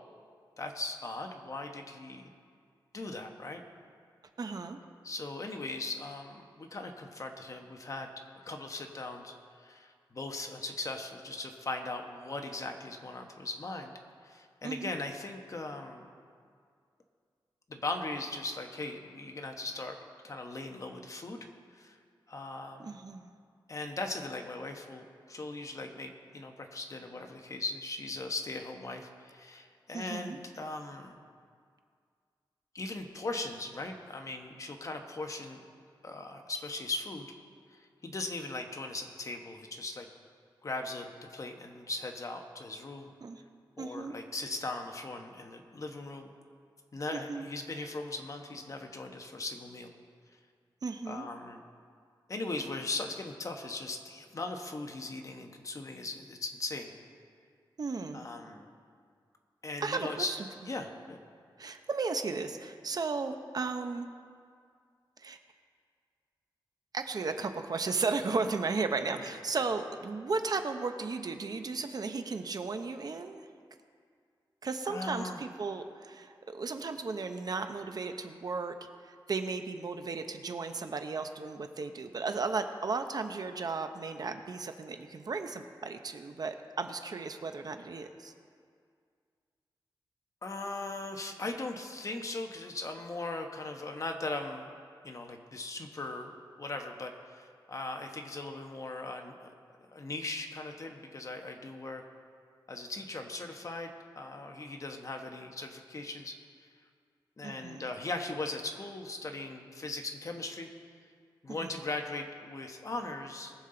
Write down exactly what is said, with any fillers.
that's odd. Why did he do that, right? Uh-huh. So, anyways, um, we kind of confronted him. We've had a couple of sit downs, both unsuccessful, just to find out what exactly is going on through his mind. And again, Mhm. I think um, the boundary is just like, hey, you're gonna have to start kind of laying low with the food. Um, Mhm. and that's it. Like my wife will, she'll usually like make you know breakfast, dinner, whatever the case is. She's a stay-at-home wife, and Mhm. um, even portions, right? I mean, she'll kind of portion, uh, especially his food. He doesn't even like join us at the table. He just like grabs a, the plate and just heads out to his room, Mhm. or Mhm. like sits down on the floor in, in the living room. Ne- Mhm. he's been here for almost a month. He's never joined us for a single meal. Mhm. Um, anyways, where it starts getting tough is just the amount of food he's eating and consuming is it's insane. Hmm. Um, I and you have a know, question it's for you. yeah, yeah. Let me ask you this. So, um, actually, a couple questions that are going through my head right now. Okay. So, what type of work do you do? Do you do something that he can join you in? Because sometimes Uh, people, uh, sometimes when they're not motivated to work, they may be motivated to join somebody else doing what they do. But a, a lot, a lot of times, your job may not be something that you can bring somebody to. But I'm just curious whether or not it is. Uh, I don't think so because it's I'm more kind of uh, not that I'm you know like this super whatever, but uh, I think it's a little bit more uh, n- uh, a niche kind of thing because I, I do work as a teacher. I'm certified. Uh, he, he doesn't have any certifications, and uh, Hmm. he actually was at school studying physics and chemistry. Going to Hmm. graduate with honors,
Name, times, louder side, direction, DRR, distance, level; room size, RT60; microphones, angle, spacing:
voice 1, 0.6-2.3 2.9-3.6 5.0-8.1 8.4-13.9 14.2-16.1 17.7-20.0 20.2-21.5 21.7-22.0 22.3-22.9 23.7-31.2 32.7-35.6 36.0-37.3 37.7-40.1 40.6-43.1 43.8-46.3 46.9-49.9 51.1-51.6 52.3-56.9 58.1-58.7 59.6-60.3 60.7-61.2 74.9-75.4 90.4-94.7 95.0-99.5 99.8-102.0 102.7-106.4 107.4-110.7 111.4-113.5, left 2 dB, 40° left, 4 dB, 1.1 m, -39 dB
voice 2, 4.4-4.8 14.6-14.9 22.8-23.3 29.9-30.4 43.2-43.4 43.8-44.2 47.1-47.5 50.8-51.3 57.8-58.3 59.8-60.4 61.6-64.1 65.2-65.4 66.9-73.4 74.6-78.7 79.0-88.3 107.4-107.9 111.5-111.8, right 4 dB, 50° right, 7 dB, 0.7 m, -35 dB
21.5 x 7.3 x 3.9 m, 2.1 s
wide cardioid pair, 115°, 9 cm